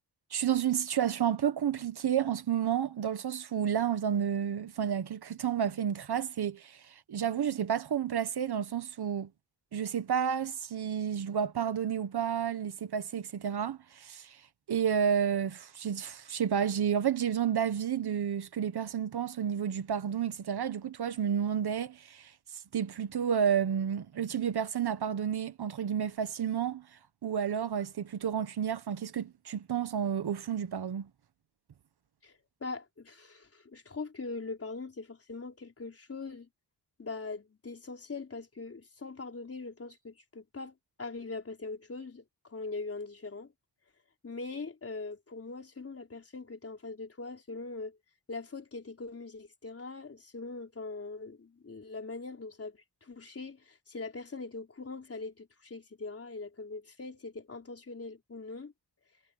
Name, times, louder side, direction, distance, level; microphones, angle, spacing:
voice 1, 0.3-9.3 9.7-14.4 14.7-22.3 22.7-26.8 27.2-31.1, right 8 dB, 65° right, 1.2 m, -31 dB
voice 2, 32.2-36.5 37.0-43.5 44.2-48.0 48.3-58.7, left 3 dB, 35° left, 4.2 m, -42 dB
wide cardioid pair, 160°, 41 cm